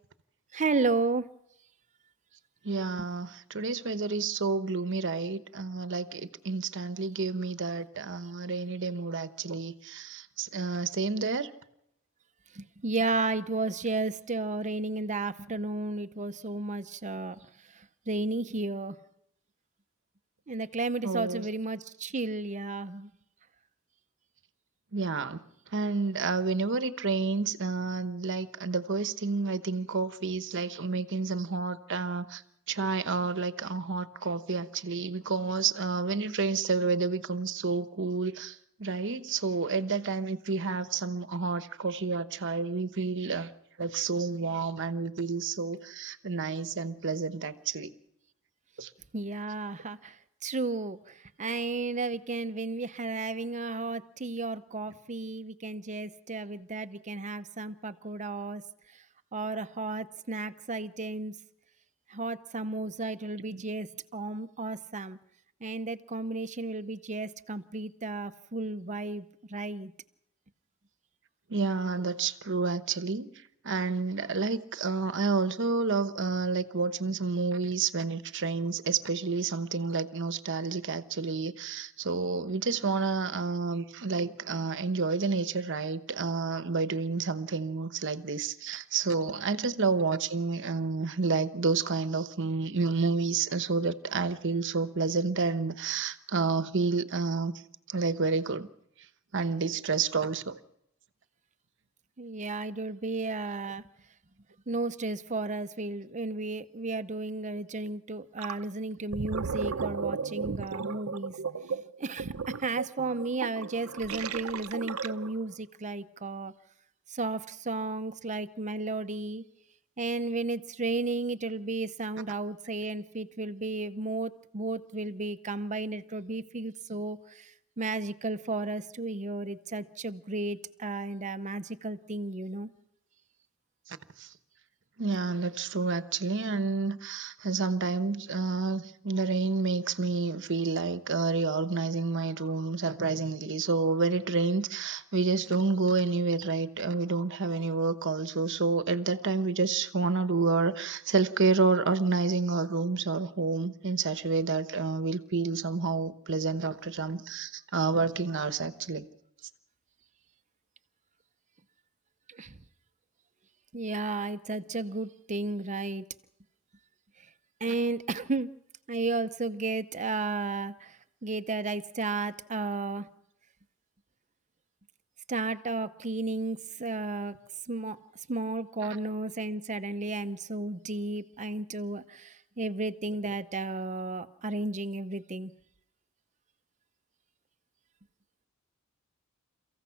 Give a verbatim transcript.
Hello. Yeah, today's weather is so gloomy, right? Uh, like it instantly gave me that uh, rainy day mood actually. S- Uh, same there? Yeah, it was just uh, raining in the afternoon. It was so much uh, raining here. And the climate is also Oh, very much chill. Yeah. yeah. And uh, whenever it rains, uh, like the first thing I think of is like making some hot uh, chai or like a hot coffee actually, because uh, when it rains, the weather becomes so cool, right? So at that time, if we have some hot coffee or chai, we feel uh, like so warm and we feel so nice and pleasant actually. Yeah, true. And uh, we can, when we are having a hot tea or coffee, we can just, uh, with that, we can have some pakoras or hot snacks items, hot samosa. It will be just um, awesome. And that combination will be just complete the full vibe, right? Yeah, that's true actually. And like uh, I also love uh, like watching some movies when it rains, especially something like nostalgic actually. So we just wanna um, like uh, enjoy the nature, right? Uh, by doing some things like this. So I just love watching um, like those kind of mm, movies, so that I'll feel so pleasant and uh, feel uh, like very good and distressed also. Yeah, it will be uh, no stress for us when when we we are doing uh, listening to uh, listening to music or watching uh, movies. As for me, I will just listen to listening to music like uh, soft songs like melody. And when it's raining, it will be sound outside, and it will be both both will be combined. It will be feel so magical for us to hear. It's such a great and a magical thing, you know. Yeah, that's true actually. And sometimes uh, the rain makes me feel like uh, reorganizing my room surprisingly. So when it rains, we just don't go anywhere, right? Uh, we don't have any work also. So at that time, we just wanna do our self care or organizing our rooms or home in such a way that uh, we'll feel somehow pleasant after some uh, working hours actually. Yeah, it's such a good thing, right? And I also get uh, get that I start uh, start uh, cleaning uh, small small corners, and suddenly I'm so deep into everything that uh, arranging everything.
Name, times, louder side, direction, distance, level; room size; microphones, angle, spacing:
voice 1, 0.5-1.3 12.5-17.4 18.1-19.0 20.5-23.1 49.1-50.1 50.4-51.0 51.4-58.6 59.3-61.3 62.1-65.2 65.6-69.9 102.2-103.8 104.7-111.3 112.0-116.5 117.1-119.4 120.0-127.5 127.8-132.7 162.3-162.6 163.7-166.0 167.6-168.5 168.9-170.9 171.2-173.1 175.3-177.4 177.7-178.0 178.3-185.5, right 3 dB, 35° right, 0.8 m, -33 dB
voice 2, 2.6-11.5 21.0-21.5 24.9-25.4 25.7-32.4 32.7-43.5 43.8-47.9 48.8-48.9 63.5-63.6 71.5-73.3 73.6-97.5 97.9-98.7 99.3-100.6 133.9-134.3 135.0-159.1, right 4 dB, 60° right, 1.0 m, -29 dB
Gurgling, 108.4-108.6 109.0-115.5, right 5 dB, 85° right, 0.7 m, -35 dB
29.5 x 15.5 x 5.8 m
head